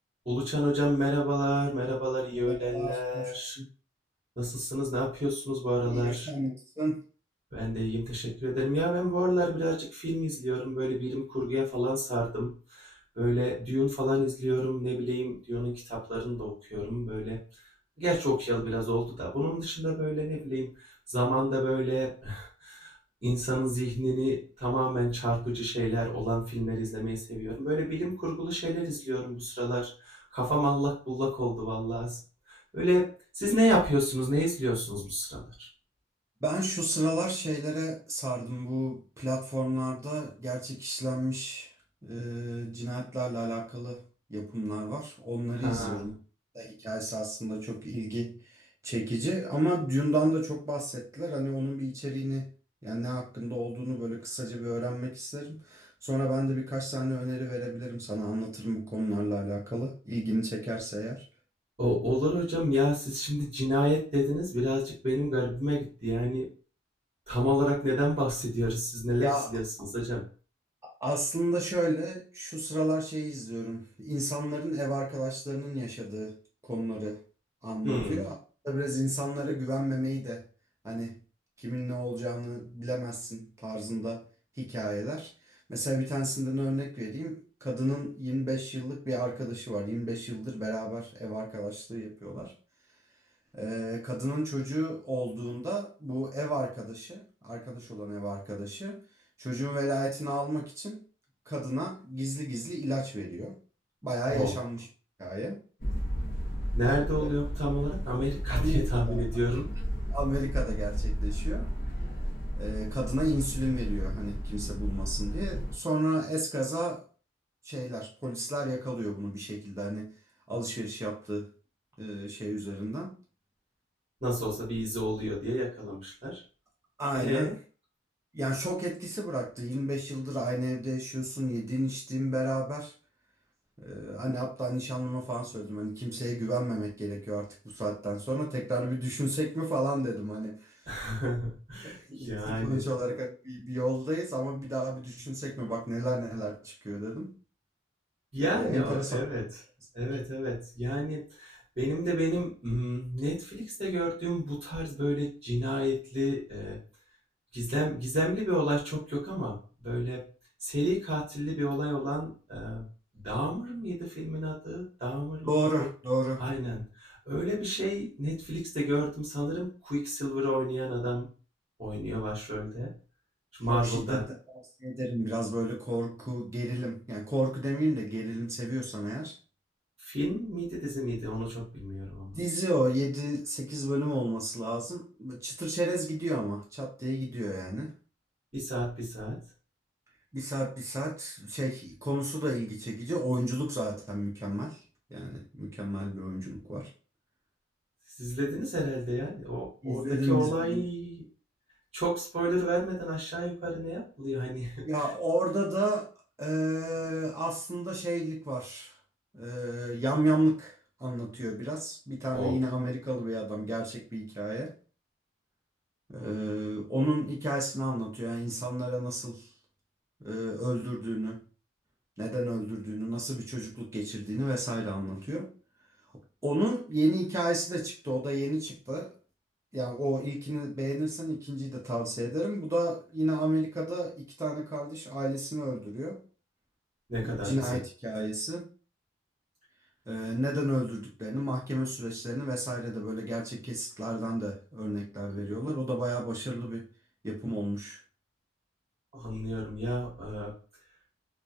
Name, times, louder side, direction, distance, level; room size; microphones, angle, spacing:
voice 1, 0.3-3.6 4.4-6.3 7.5-32.2 32.5-33.1 33.3-35.7 45.5-46.1 61.8-66.5 67.3-70.3 77.8-78.2 104.3-104.5 106.7-109.7 124.2-126.4 127.1-127.5 140.9-142.8 148.3-149.6 149.9-156.8 157.5-160.2 160.6-162.9 163.2-165.9 166.4-171.3 171.8-172.9 173.6-174.2 180.0-182.4 188.5-189.4 198.2-201.2 201.9-205.1 212.3-212.6 237.1-237.8 249.1-250.6, equal, 35° right, 0.9 m, -30 dB
voice 2, 2.3-3.2 3.6-3.7 5.8-7.0 36.4-41.7 42.0-44.0 44.3-46.1 46.5-52.5 52.8-61.2 69.2-69.5 70.8-76.4 76.6-77.2 77.6-78.4 78.6-80.4 80.8-81.2 81.6-84.2 84.6-92.5 93.5-99.0 99.4-101.0 101.5-103.6 104.0-104.8 105.2-105.6 108.5-109.2 110.1-111.7 112.6-117.0 117.6-120.1 120.5-121.5 122.0-123.2 127.0-127.5 128.3-132.9 133.8-140.7 141.8-147.3 148.5-149.2 165.4-166.4 173.7-174.2 174.8-179.3 182.3-187.9 190.3-194.8 195.1-196.9 199.8-200.8 204.8-206.1 206.4-208.9 209.3-210.7 211.0-214.7 216.1-219.5 220.2-221.4 222.2-225.5 226.4-229.1 229.7-236.2 237.2-238.6 240.1-246.9 247.2-248.0, right 1 dB, 15° right, 0.5 m, -32 dB
sound 1, 105.8-115.8, equal, 50° left, 0.7 m, -32 dB
2.3 x 2.2 x 2.6 m
head